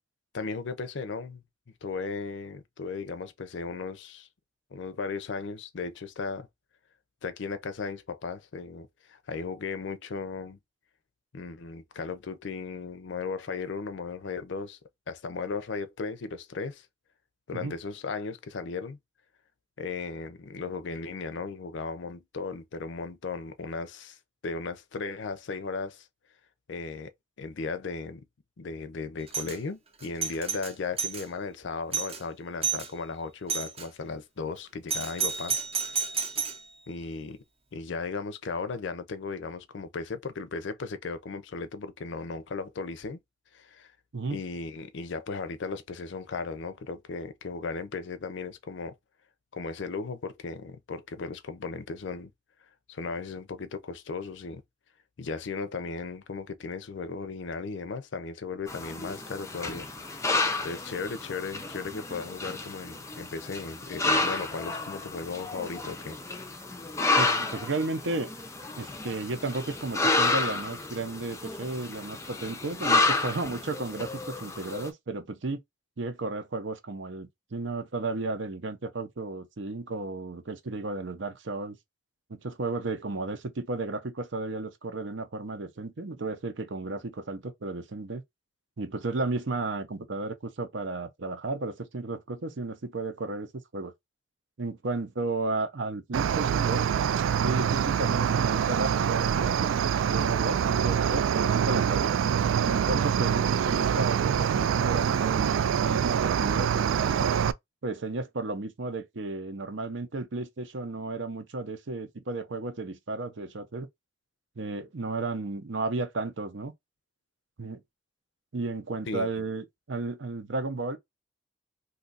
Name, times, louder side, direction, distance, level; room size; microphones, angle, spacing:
voice 1, 0.3-1.4 1.8-4.3 4.7-6.5 7.2-10.6 11.3-14.8 15.1-16.9 17.5-19.0 19.8-24.2 24.4-26.0 26.7-28.2 28.6-35.6 35.8-36.1 36.9-37.4 37.7-43.2 43.5-43.9 44.3-49.0 49.5-52.3 52.9-54.6 55.2-66.2 119.1-119.4, left 4 dB, 65° left, 0.5 m, -36 dB
Doorbell, 29.3-29.6 30.0-31.3 31.6-31.7 31.9-32.2 32.6-32.9 33.5-33.9 34.9-36.6, right 6 dB, 30° right, 0.7 m, -31 dB
sound 1, 58.7-74.9, left 3 dB, 15° left, 0.4 m, -30 dB
voice 2, 67.2-68.3 68.8-75.6 76.0-81.8 82.3-88.2 88.8-93.9 94.6-96.9 97.4-99.8 100.1-102.1 102.7-107.3 107.8-113.9 114.6-116.7 117.6-117.8 118.5-121.0, right 3 dB, 70° right, 0.7 m, -33 dB
Cricket, 96.1-107.5, right 8 dB, 85° right, 0.3 m, -25 dB
2.7 x 2.4 x 3.9 m
head